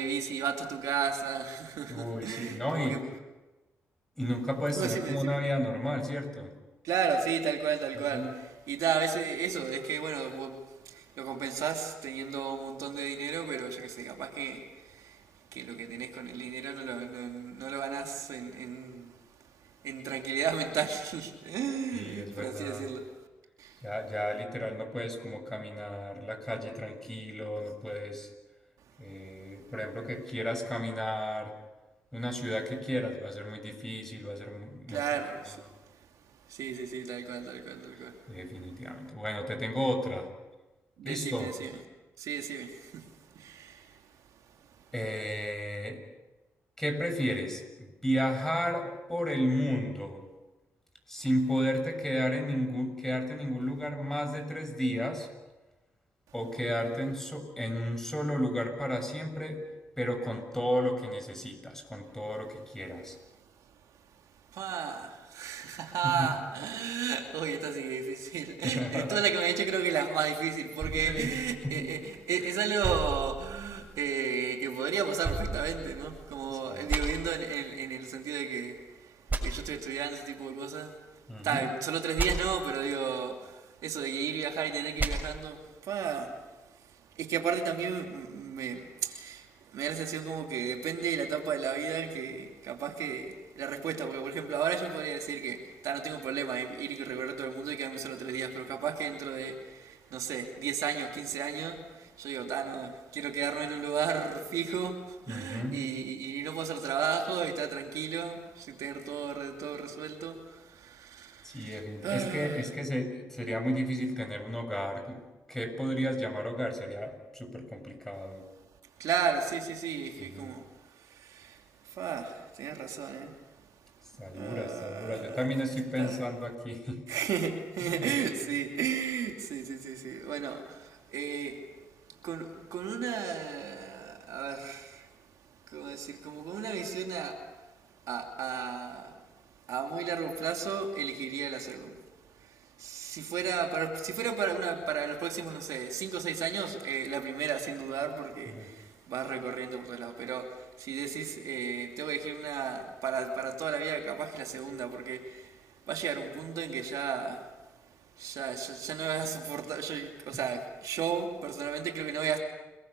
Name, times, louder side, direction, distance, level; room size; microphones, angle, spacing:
voice 1, 0.0-3.0 4.7-5.4 6.8-15.2 15.5-19.5 19.8-23.1 23.6-23.9 34.9-35.6 35.9-36.0 36.5-38.2 41.0-41.7 42.2-44.0 64.5-81.0 81.4-86.4 86.7-112.7 119.0-123.4 124.3-125.5 126.0-126.2 127.1-131.7 132.2-135.1 135.7-137.7 138.0-139.2 139.7-142.1 142.4-157.5 158.2-162.4, right 7 dB, 90° right, 2.8 m, -34 dB
voice 2, 1.9-3.0 4.2-6.5 8.1-8.3 21.9-22.9 23.8-28.3 29.0-31.5 32.1-35.0 38.3-40.3 41.0-41.5 44.9-46.0 46.8-50.2 51.1-55.3 56.3-59.6 60.0-63.2 66.0-66.3 68.6-69.2 70.8-71.4 71.6-71.9 76.5-76.9 81.3-81.6 105.3-105.8 111.4-115.2 115.5-118.4 120.2-120.5 124.2-127.0 127.8-128.0 148.5-148.7, equal, 5° left, 7.2 m, -33 dB
sound 1, 70.8-72.2 72.8-74.1 75.2-76.4 76.9-77.0 79.3-79.4 82.2-82.3 85.0-85.1, right 3 dB, 30° right, 6.6 m, -34 dB
29.5 x 21.5 x 6.9 m
cardioid pair, 75°, 6 cm